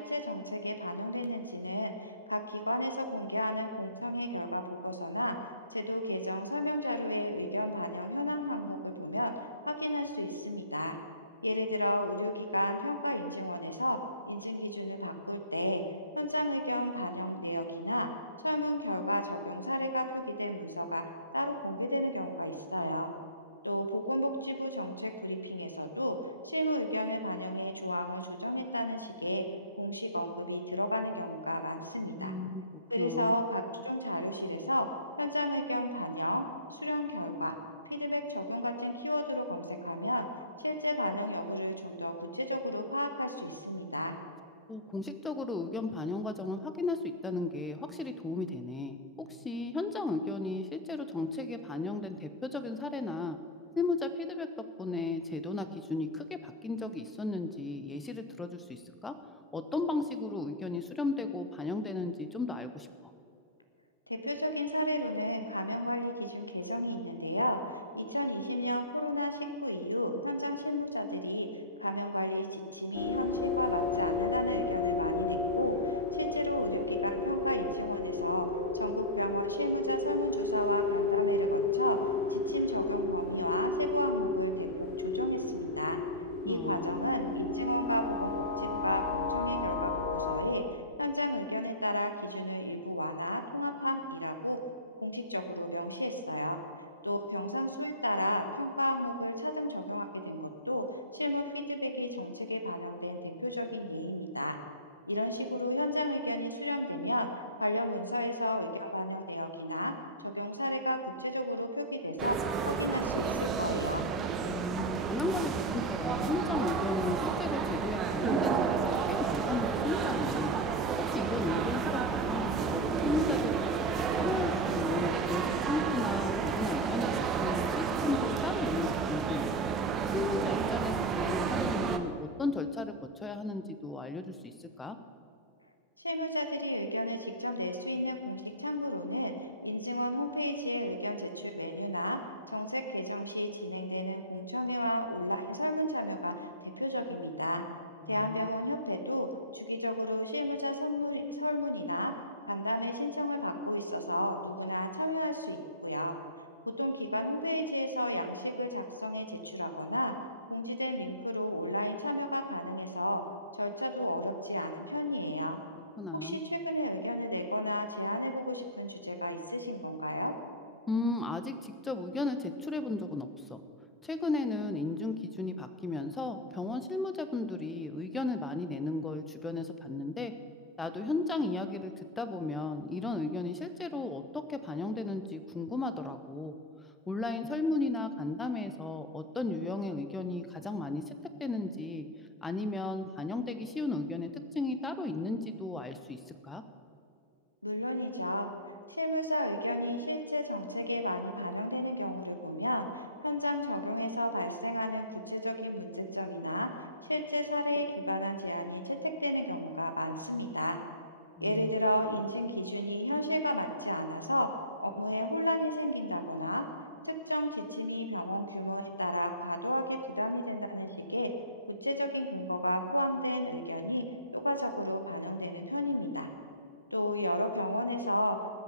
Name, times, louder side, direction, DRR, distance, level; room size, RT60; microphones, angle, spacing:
voice 1, 0.0-5.4 5.7-9.3 9.6-11.0 11.4-15.8 16.2-18.1 18.4-21.0 21.3-23.1 23.6-26.2 26.4-29.5 29.8-32.3 32.9-34.9 35.2-37.6 37.9-40.3 40.6-44.2 64.1-71.5 71.8-78.5 78.7-86.0 86.4-90.6 91.0-94.6 95.0-96.6 97.0-100.9 101.1-104.6 105.0-107.3 107.6-110.0 110.2-114.1 136.0-139.3 139.6-142.2 142.5-147.6 148.1-152.1 152.5-156.2 156.7-160.2 160.5-163.2 163.6-165.6 166.2-170.4 197.6-198.5 198.9-206.7 207.0-210.8 211.4-216.7 217.0-221.3 221.7-224.1 224.3-226.3 226.9-228.4, left 1 dB, 85° left, 8 dB, 1.0 m, -33 dB
voice 2, 32.2-32.6 33.0-33.3 44.7-53.4 53.8-54.5 54.8-59.1 59.5-62.9 86.4-86.9 114.4-120.5 121.1-123.9 124.2-129.5 130.1-132.9 133.2-135.0 148.0-148.5 166.0-166.4 170.9-173.6 174.0-180.3 180.8-186.5 187.1-191.1 191.4-192.1 192.4-196.2 196.4-196.6 211.4-211.7, left 2 dB, 15° left, 10 dB, 1.0 m, -35 dB
sound 1, 72.9-90.4, left 3 dB, 50° left, 2.6 m, -32 dB
sound 2, 112.2-132.0, right 6 dB, 30° right, 1.0 m, -31 dB
19.0 x 8.3 x 6.7 m, 2.6 s
figure-of-eight pair, 90°, 0 cm